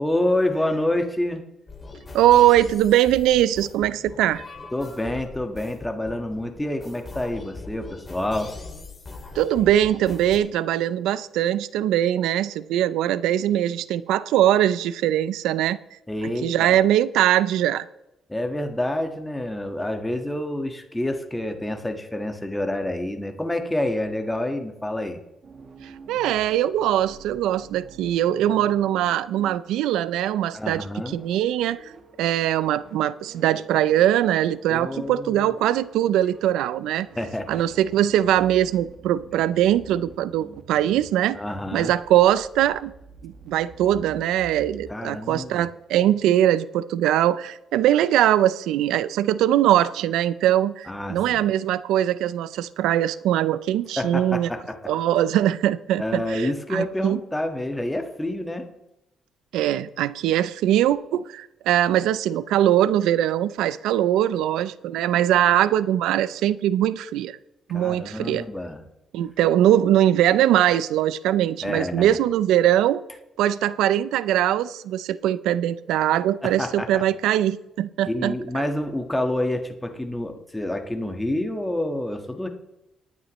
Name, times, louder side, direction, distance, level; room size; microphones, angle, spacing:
voice 1, 0.0-1.4 4.7-8.5 16.1-16.8 18.3-25.2 30.5-31.2 34.7-35.4 37.1-37.6 41.3-41.9 44.9-45.7 50.9-51.4 54.0-54.9 56.0-58.6 67.7-68.8 71.6-72.2 76.4-77.0 78.1-82.5, left 1 dB, 10° left, 1.5 m, -28 dB
sound 1, 1.7-10.4, left 3 dB, 25° left, 2.5 m, -41 dB
voice 2, 2.1-4.4 9.4-15.8 16.4-17.9 26.1-30.8 31.1-31.8 32.2-37.1 37.5-41.4 41.7-42.9 43.2-54.5 54.9-57.2 59.5-67.4 67.7-68.5 69.1-73.0 73.4-78.6, right 12 dB, 90° right, 0.5 m, -21 dB
sound 2, 25.4-44.9, right 4 dB, 50° right, 1.4 m, -48 dB
19.0 x 9.6 x 3.1 m
cardioid pair, 90°, 0 cm